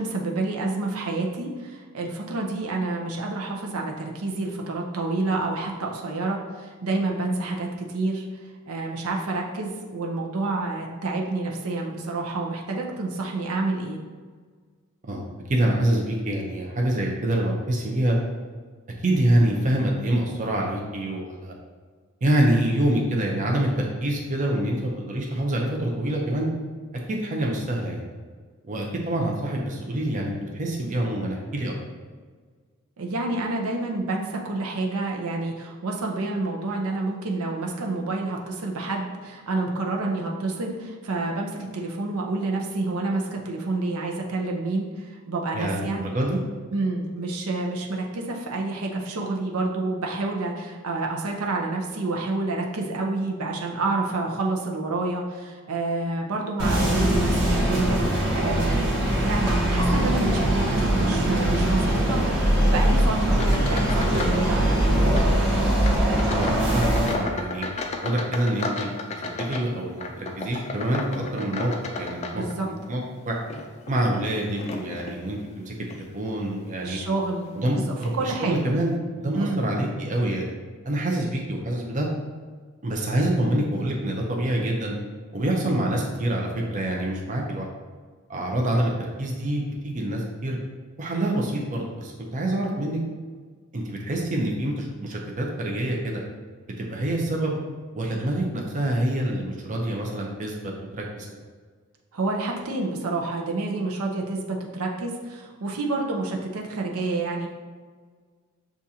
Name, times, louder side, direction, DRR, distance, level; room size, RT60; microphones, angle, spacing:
voice 1, 0.0-8.2 8.7-14.0 33.0-46.0 46.7-58.9 59.2-62.2 62.6-65.3 72.3-72.7 76.8-77.5 77.7-78.6 79.3-79.7 102.1-107.5, right 2 dB, 75° right, 0 dB, 0.6 m, -28 dB
voice 2, 15.1-18.2 19.0-21.5 22.2-26.5 27.1-28.1 28.7-31.7 45.5-46.4 66.3-67.7 68.0-68.9 69.4-73.4 73.9-75.4 75.7-77.0 77.5-80.5 80.8-82.1 82.8-84.9 85.3-87.7 88.3-90.6 91.0-93.0 93.7-96.2 96.8-97.6 97.9-101.3, right 1 dB, 35° right, -1 dB, 0.6 m, -26 dB
sound 1, 56.6-67.1, right 1 dB, 55° right, 1.2 m, -22 dB
sound 2, 63.3-64.5 64.7-65.3 65.8-72.9 73.4-75.2 75.8-76.1 76.6-76.7 77.6-77.7 78.0-78.2, left 3 dB, 30° left, 0.3 m, -34 dB
6.9 x 2.4 x 2.7 m, 1.5 s
head